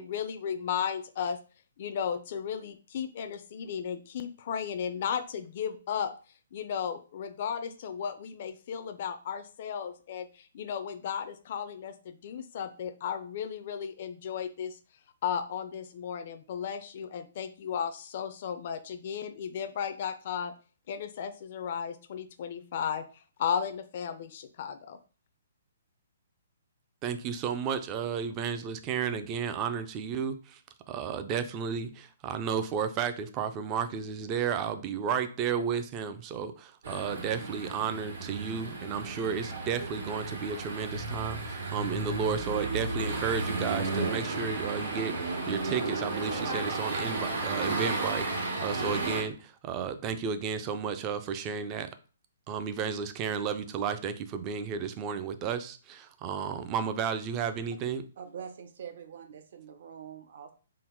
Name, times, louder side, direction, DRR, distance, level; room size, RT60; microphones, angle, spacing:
voice 1, 0.0-1.4 1.8-6.1 6.5-14.8 15.2-20.5 20.9-25.0, left 7 dB, 45° left, 9 dB, 0.4 m, -35 dB
voice 2, 27.0-30.6 30.9-51.9 52.5-58.0, right 7 dB, 20° right, 10 dB, 0.4 m, -33 dB
sound 1, 36.8-49.2, right 3 dB, 80° right, 1.8 m, -33 dB
voice 3, 58.2-60.5, right 7 dB, 55° right, 8 dB, 0.6 m, -44 dB
3.8 x 2.1 x 4.4 m, 0.37 s
hypercardioid pair, 165°, 0 cm